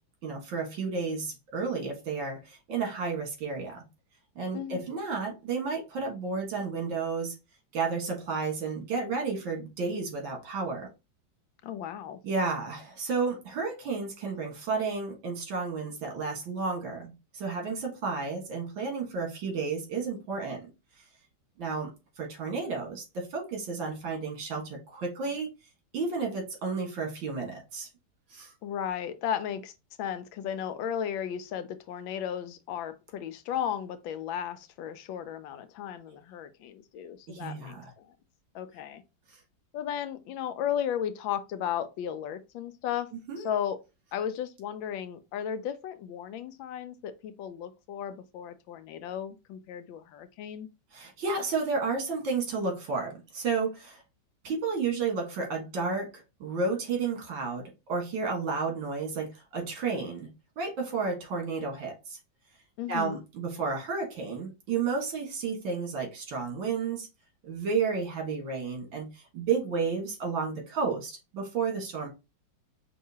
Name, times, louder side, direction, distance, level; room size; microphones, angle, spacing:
voice 1, 0.2-3.8 4.4-7.3 7.7-10.9 12.2-20.6 21.6-21.9 22.2-25.5 25.9-27.9 28.3-28.5 37.3-37.9 39.3-39.4 43.3-43.5 50.9-54.0 54.4-60.3 60.6-62.2 62.9-67.1 67.4-72.1, right 4 dB, 75° right, 2.2 m, -32 dB
voice 2, 11.6-12.2 28.6-38.1 38.5-39.0 39.7-43.1 43.4-43.8 44.1-50.7 62.8-63.2, left 9 dB, 80° left, 1.3 m, -35 dB
5.4 x 2.8 x 2.7 m
omnidirectional pair, 2.1 m